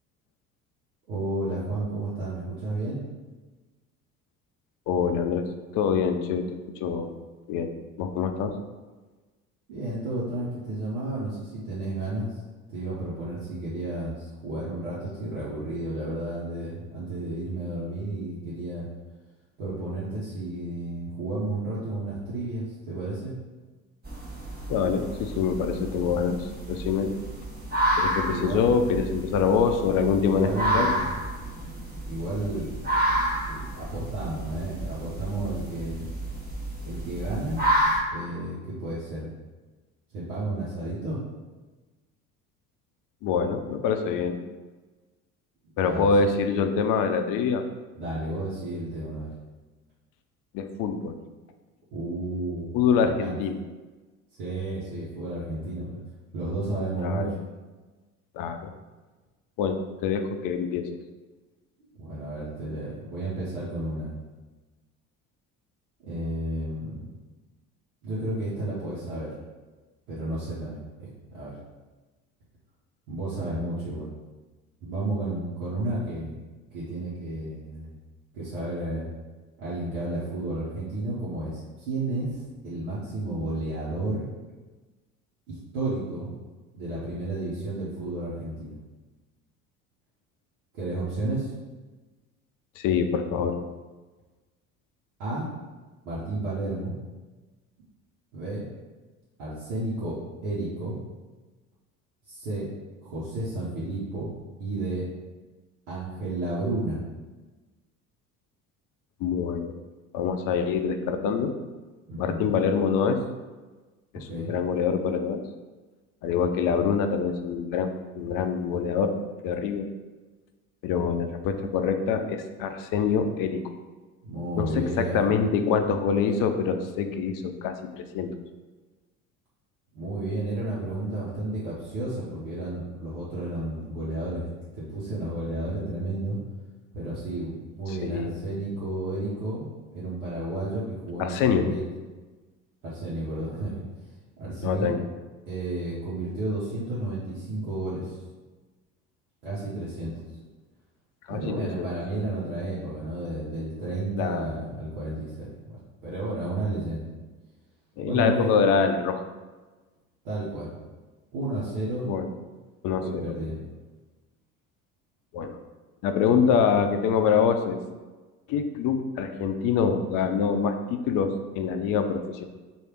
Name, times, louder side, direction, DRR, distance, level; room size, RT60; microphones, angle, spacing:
voice 1, 1.1-3.0 9.7-12.4 12.7-18.9 19.6-23.3 28.3-28.6 30.2-31.1 32.0-32.7 33.5-36.1 36.8-37.6 38.1-39.3 40.1-41.2 45.8-46.1 47.9-49.3 51.9-52.7 53.0-53.4 54.4-56.0 56.3-57.3 62.0-64.2 66.0-67.0 68.0-69.3 70.1-71.1 71.3-71.6 73.1-74.1 74.8-76.3 76.7-77.9 78.3-79.1 79.6-84.3 85.5-86.3 86.7-88.7 90.7-91.5 95.2-95.5 96.0-96.9 98.3-98.6 99.4-100.9 102.3-102.7 103.0-104.3 104.6-105.0 105.9-107.0 112.1-112.5 114.3-114.5 124.2-125.3 129.9-134.5 134.8-136.4 136.9-141.9 142.8-143.8 144.4-144.9 145.4-148.2 149.4-150.1 151.3-157.1 158.0-158.6 160.2-160.7 161.3-162.1 163.0-163.6, right 2 dB, 75° right, -9 dB, 1.2 m, -32 dB
voice 2, 4.9-5.5 5.7-7.1 7.5-8.5 24.7-27.2 28.0-30.9 43.2-44.4 45.8-47.6 50.5-51.2 52.7-53.6 57.0-57.3 58.4-58.7 59.6-61.0 92.8-93.6 109.2-109.7 110.1-111.5 112.2-113.2 114.1-115.4 116.2-119.1 119.4-119.9 120.8-123.6 124.6-128.3 138.0-138.3 141.2-141.7 144.6-145.0 151.3-152.2 154.2-154.5 158.0-159.2 162.0-162.3 162.8-163.3 165.3-165.6 166.0-167.8 168.5-172.4, left 6 dB, 50° left, 7 dB, 0.6 m, -25 dB
sound 1, 24.0-38.0, right 1 dB, 20° right, 1.4 m, -30 dB
3.2 x 2.7 x 4.5 m, 1.3 s
hypercardioid pair, 60°, 42 cm